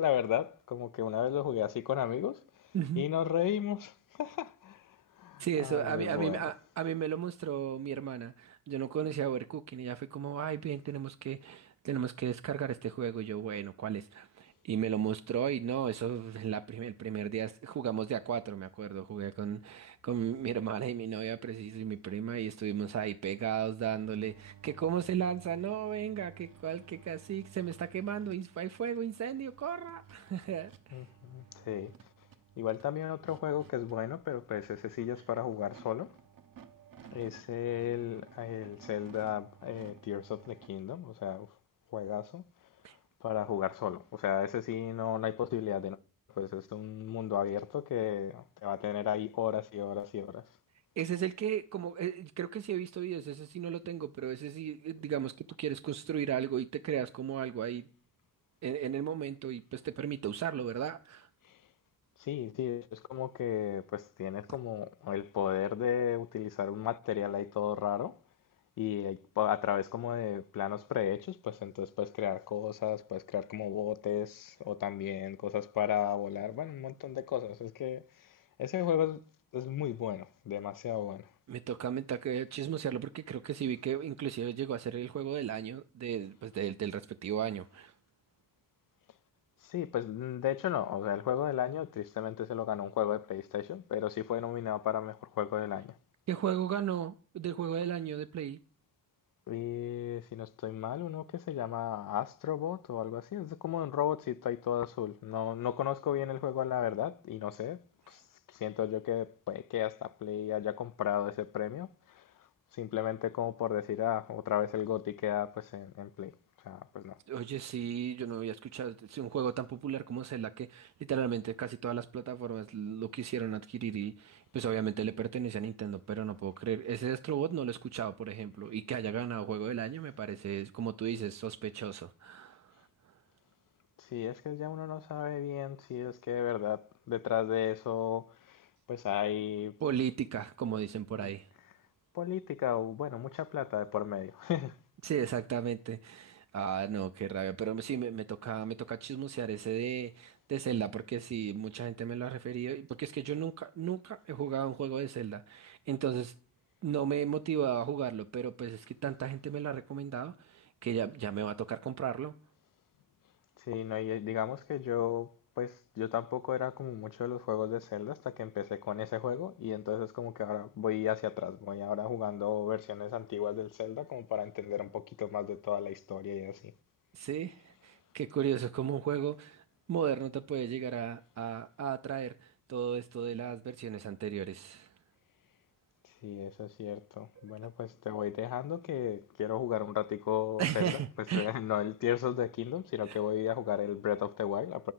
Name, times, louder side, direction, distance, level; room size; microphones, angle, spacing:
voice 1, 0.0-2.4 3.0-4.8 5.2-6.4 30.9-31.9 32.6-36.1 37.1-41.5 41.9-42.4 43.2-46.0 46.4-50.4 62.2-68.2 68.8-78.0 78.6-79.2 79.5-81.3 89.6-95.9 99.5-107.8 108.1-108.2 108.5-111.9 112.1-112.2 112.7-116.3 116.6-117.2 134.0-139.7 141.2-141.3 142.1-144.7 163.7-176.7 186.2-191.0 191.3-194.9, left 11 dB, 70° left, 0.5 m, -34 dB
voice 2, 2.7-3.0 5.4-31.0 42.8-43.0 51.0-57.9 58.6-61.3 81.5-87.9 96.3-98.6 117.3-132.9 139.8-141.5 145.0-156.3 156.8-162.3 177.1-184.9 190.6-191.5 193.1-193.2, right 9 dB, 55° right, 0.5 m, -35 dB
sound 1, 24.0-40.7, right 8 dB, 75° right, 1.0 m, -56 dB
10.5 x 4.9 x 7.6 m
wide cardioid pair, 125°, 34 cm